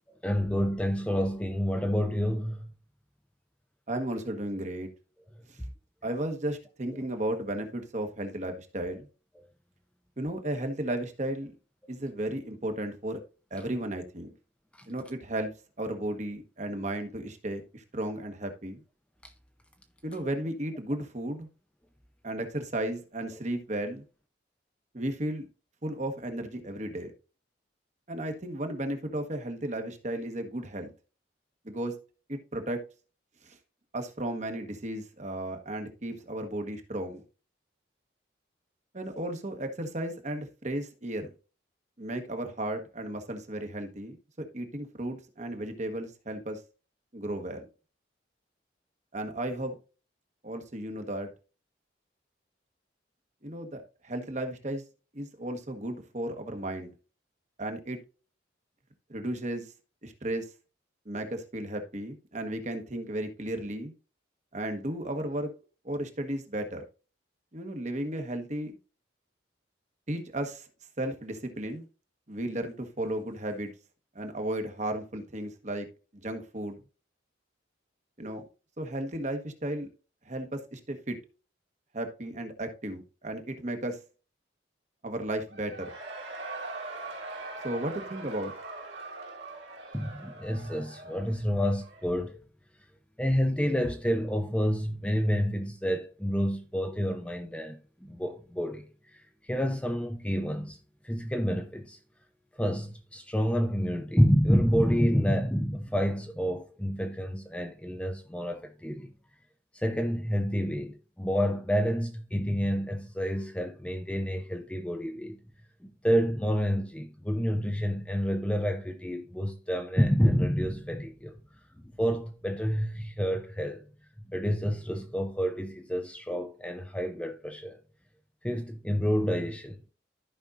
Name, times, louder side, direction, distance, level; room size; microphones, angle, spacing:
voice 1, 0.2-2.7 7.0-7.1 89.9-92.4 93.2-98.9 99.5-100.8 101.0-102.0 102.6-109.1 109.8-115.4 116.0-121.3 122.0-123.8 124.3-127.7 128.4-129.9, equal, 5° left, 0.6 m, -28 dB
voice 2, 3.9-4.9 5.5-5.6 6.0-9.1 10.2-11.5 11.9-13.2 13.5-14.3 14.9-15.5 15.8-18.8 20.0-21.5 22.2-24.0 24.9-25.4 25.8-27.1 28.1-30.9 31.6-31.9 32.3-32.8 33.4-33.6 33.9-37.2 38.9-41.3 42.0-46.6 47.1-47.7 49.1-49.8 50.4-51.3 53.4-54.8 55.1-56.9 57.6-58.0 59.1-59.7 60.0-60.5 61.0-63.9 64.5-65.5 65.8-66.8 67.5-68.7 70.1-70.7 71.0-71.9 72.3-73.7 74.1-75.9 76.1-76.8 78.2-78.5 78.8-79.9 80.3-81.2 81.9-84.0 85.0-85.9 87.6-88.5, right 1 dB, 40° right, 1.3 m, -34 dB
Cheering / Crowd, 85.5-92.2, right 2 dB, 70° right, 2.8 m, -42 dB
13.5 x 5.3 x 2.5 m
head